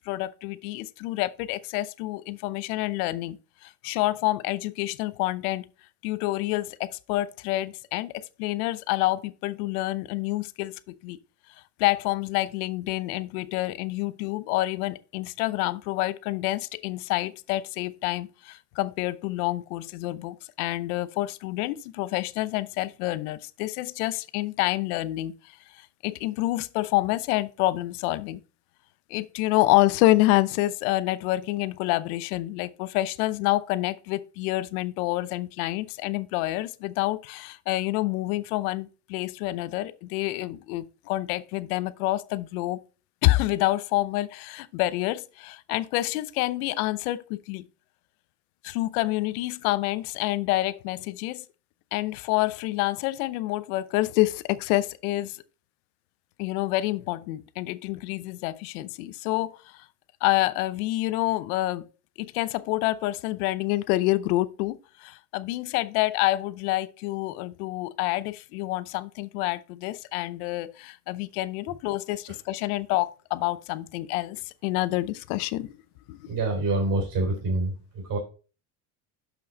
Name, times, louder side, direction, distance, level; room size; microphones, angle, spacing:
voice 1, 0.1-3.4 3.6-5.6 6.0-11.2 11.8-25.3 26.0-28.4 29.1-42.8 43.2-47.7 48.6-51.4 51.9-55.4 56.4-59.5 60.2-61.9 62.2-75.8 76.1-76.3, left 17 dB, 85° left, 0.8 m, -27 dB
voice 2, 76.3-78.2, right 2 dB, 50° right, 3.4 m, -27 dB
7.1 x 5.9 x 3.9 m
supercardioid pair, 115°, 43 cm